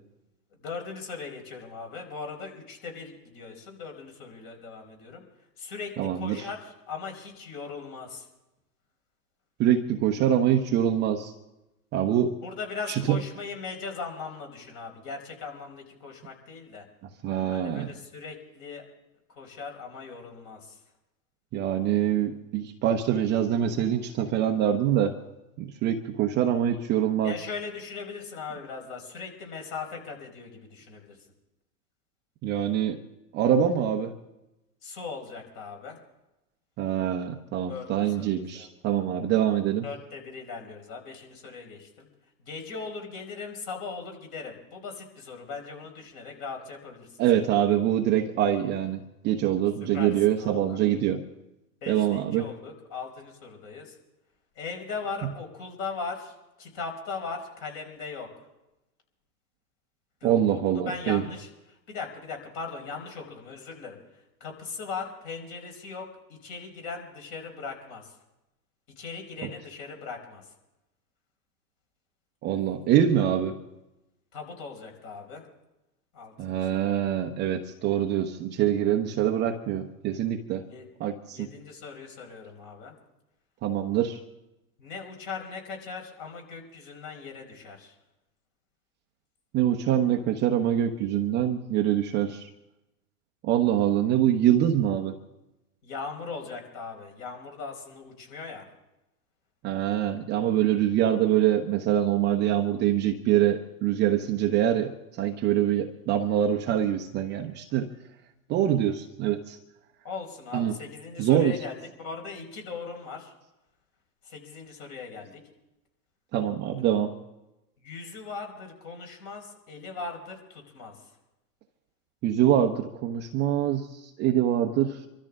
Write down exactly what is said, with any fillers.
Dördüncü soruya geçiyorum abi. Bu arada üçte bir gidiyorsun. Dördüncü soruyla devam ediyorum. Sürekli Tamamdır. koşar ama hiç yorulmaz. Sürekli koşar ama hiç yorulmaz. Ya bu Burada biraz çıtır. koşmayı mecaz anlamla düşün abi. Gerçek anlamdaki koşmak değil de. Hani böyle sürekli koşar ama yorulmaz. Yani ilk başta mecaz demeseydin çıta falan derdim de sürekli koşar ama hiç yorulmaz. Ya şöyle düşünebilirsin abi biraz daha. Sürekli mesafe kat ediyor gibi düşünebilirsin. Yani araba mı abi? Su olacaktı abi. Ha, tamam. Dördüncü Daha inceymiş. sorumuz. Tamam abi devam edelim. Dörtte bir ilerliyoruz abi. Beşinci soruya geçtim. Gece olur gelirim, sabah olur giderim. Bu basit bir soru. Bence bunu düşünerek rahatça yapabilirsin. Evet abi bu direkt ay yani. Gece olunca Süpersin geliyor, sabah valla. olunca gidiyor. Devam Beşte iki abi. olduk. Altıncı sorudayız. Evde var, okulda var, kitapta var, kalemde yok. Bu- Allah Bunu ben Allah. Ev. yanlış... Bir dakika bir dakika pardon yanlış okudum özür dilerim. Kapısı var, penceresi yok, içeri giren dışarı bırakmaz. İçeri gireni dışarı bırakmaz. Allah. Ev mi abi? Tabut olacaktı abi. Altıncı soru. Ha, evet doğru diyorsun. İçeri gireni dışarı bırakmıyor. Kesinlikle. Ye- Haklısın. Yedinci soruyu soruyorum abi. Tamamdır. Ne uçar ne kaçar ama gökyüzünden yere düşer. Ne uçar ne kaçar ama gökyüzünden yere düşer. Allah Allah. Ne bu? Yıldız mı abi? Yağmur olacaktı abi. Yağmur da aslında uçmuyor ya. Ha, ya ama böyle rüzgarda böyle mesela normalde yağmur değmeyecek bir yere rüzgar esince değer ya. Sanki böyle bir damlalar uçar gibisinden gelmişti. Doğru diyorsun. Evet. Olsun abi. Tamam. Sekizinci Zor. soruya geldik. Bu arada iki doğrum var. Sekizinci soruya geldik. Tamam abi devam. Yüzü vardır konuşmaz, eli vardır tutmaz. Yüzü vardır konuşmaz, eli vardır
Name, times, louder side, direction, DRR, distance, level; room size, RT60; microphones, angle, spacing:
voice 1, 0.6-5.2 5.6-8.3 12.4-16.8 17.5-18.9 19.3-20.8 27.2-31.2 34.8-36.0 37.7-38.9 39.8-42.1 42.4-47.1 49.9-50.8 51.8-53.9 54.6-58.3 60.2-61.5 61.9-64.0 64.4-68.0 69.0-70.4 74.3-75.4 76.1-76.9 80.7-80.8 81.3-82.9 84.8-87.9 95.8-98.7 110.0-113.3 114.2-115.4 116.8-116.9 117.8-120.9, left 4 dB, 40° left, 3 dB, 4.8 m, -39 dB
voice 2, 6.0-6.5 9.6-11.3 11.9-12.4 12.9-13.2 17.2-17.9 21.5-25.2 25.6-27.3 32.4-33.0 33.3-34.1 36.8-39.9 47.2-51.2 51.9-52.5 55.2-55.3 60.2-61.3 69.4-69.5 72.4-73.5 76.4-80.6 81.0-81.5 83.6-84.2 89.5-92.5 93.4-95.1 99.6-107.9 108.5-109.6 110.5-110.8 111.2-111.6 116.3-117.1 122.2-125.0, right 10 dB, 20° right, 3 dB, 0.8 m, -24 dB
26.0 x 13.5 x 3.7 m, 0.95 s
hypercardioid pair, 130°, 47 cm